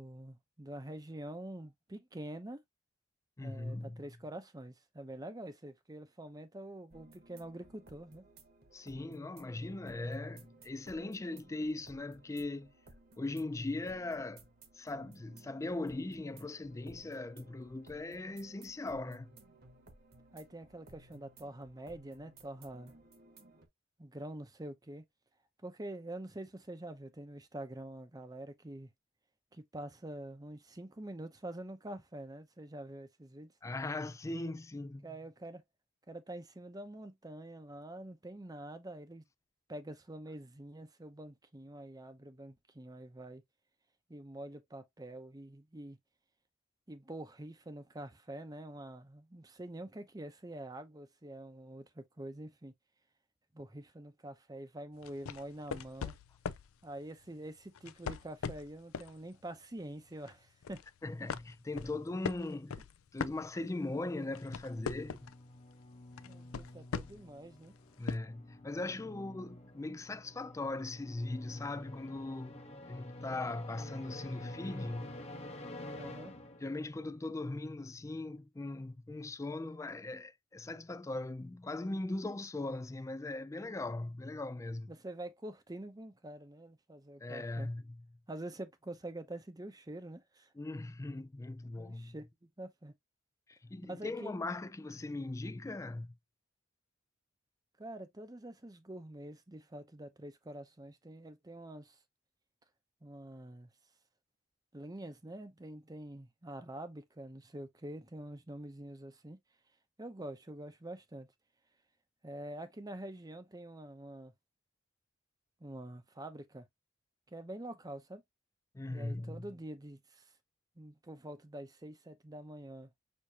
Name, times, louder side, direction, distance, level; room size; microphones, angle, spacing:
voice 1, 0.0-2.6 3.4-8.2 20.3-22.9 24.0-25.0 25.6-28.9 29.5-33.5 35.0-35.6 36.1-39.2 39.7-43.4 44.1-46.0 46.9-52.7 53.5-56.2 56.8-60.8 66.3-67.8 75.9-76.4 84.9-87.7 88.3-90.5 91.8-92.3 92.6-92.9 93.8-94.4 97.8-102.0 103.0-103.7 104.7-109.4 110.0-111.3 112.2-114.3 115.6-116.7 117.3-118.2 118.9-120.3 120.8-123.0, right 1 dB, 20° right, 0.7 m, -46 dB
voice 2, 3.4-4.0 8.7-12.7 13.2-14.4 14.7-19.3 33.6-35.1 61.0-62.9 63.1-65.3 68.0-75.2 76.6-84.9 87.2-88.0 90.6-92.1 93.5-96.1 118.7-119.5, left 2 dB, 15° left, 0.3 m, -39 dB
sound 1, 6.9-23.7, right 2 dB, 45° right, 1.1 m, -59 dB
sound 2, 55.0-56.7 57.7-59.2 59.6-59.8 60.2-60.9 61.3-63.9 64.2-65.4 66.2-67.3 68.1-68.2, left 6 dB, 80° left, 0.4 m, -40 dB
sound 3, 64.4-77.0, left 1 dB, 30° left, 0.8 m, -49 dB
6.5 x 2.7 x 2.8 m
head